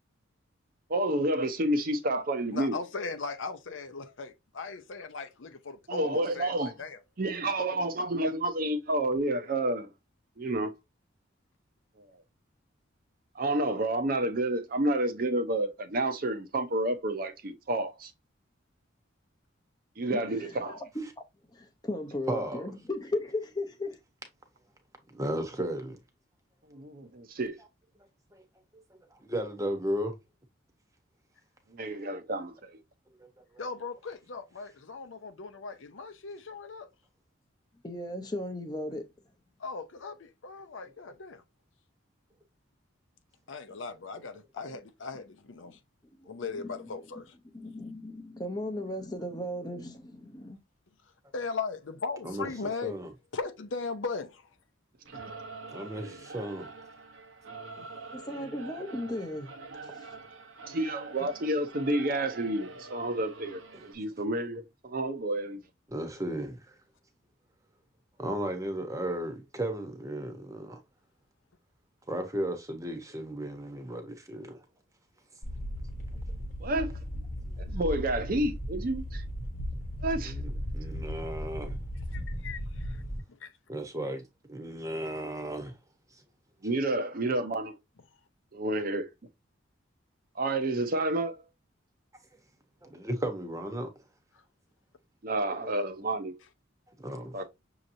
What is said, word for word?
All of up as soon as she stopped playing the music. No, I'm saying like I was saying like I ain't saying like looking for the pool. Oh, I'm saying oh, like damn. Yeah, oh, oh, something like that. Oh yeah, uh, you know. I don't know, bro. I'm not a good. I'm not as good of an announcer and pumper upper like you. Pause. You gotta do the content. Pumper upper. That's crazy. Shit. You gotta know, girl. Nigga gotta commentate. Yo, bro, quick jump, right? Because I don't know if I'm doing it right. Is my shit showing up? Yeah, it's showing you voted. Oh, because I be, bro, I was like, God damn. I ain't gonna lie, bro. I gotta, I had, to, I had to, you know, I'm letting everybody vote first. Come on, the rest of the voters. And like, the vote I'm free, man. Song. Press the damn button. I missed the song. It's like the voting day. Y T L to D guys and you. Songs up there. If you familiar with the song, go ahead and. Let's see. I don't like neither, or Kevin, yeah, no. Raphael Sadiq shouldn't be in anybody's shit. What? That boy got heat. Would you? What? Nah. That's like, nah. Mute up. Mute up, Bonnie. Go in here. All right, is the time up? Did you call me Rondo? Nah, uh, Monty. Oh.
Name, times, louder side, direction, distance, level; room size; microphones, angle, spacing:
voice 1, 0.9-2.8 5.9-6.8 7.2-9.9 10.4-10.7 13.4-18.1 20.0-20.8 26.7-27.6 31.7-32.7 55.1-55.3 60.7-65.6 76.6-76.9 77.6-79.2 80.0-80.3 86.6-87.7 88.5-89.1 90.4-91.4 95.2-96.3 97.3-97.4, right 1 dB, 45° right, 0.6 m, -30 dB
voice 2, 2.5-7.0 33.6-36.9 39.6-41.4 43.5-45.8 46.3-47.3 51.3-52.9 53.3-54.5 57.8-57.9 82.1-83.0 83.3-83.5, left 4 dB, 75° left, 0.6 m, -38 dB
voice 3, 20.1-21.1 21.5-24.0 37.8-39.1 46.5-46.9 47.5-50.6 58.1-59.5 59.8-60.1, left 1 dB, 20° left, 0.7 m, -36 dB
voice 4, 22.3-22.6 25.1-26.0 28.3-28.4 29.1-30.1 33.2-33.4 52.2-52.5 52.8-53.1 55.7-56.7 65.9-66.7 68.2-70.8 72.1-74.6 80.2-81.8 83.7-84.2 84.5-85.8 86.1-86.2 92.8-93.9 97.0-97.4, right 1 dB, 15° right, 0.9 m, -35 dB
Singing / Musical instrument, 55.0-63.9, right 4 dB, 75° right, 0.8 m, -45 dB
sound 1, 75.4-83.2, equal, 40° left, 1.1 m, -36 dB
6.4 x 2.9 x 2.6 m
head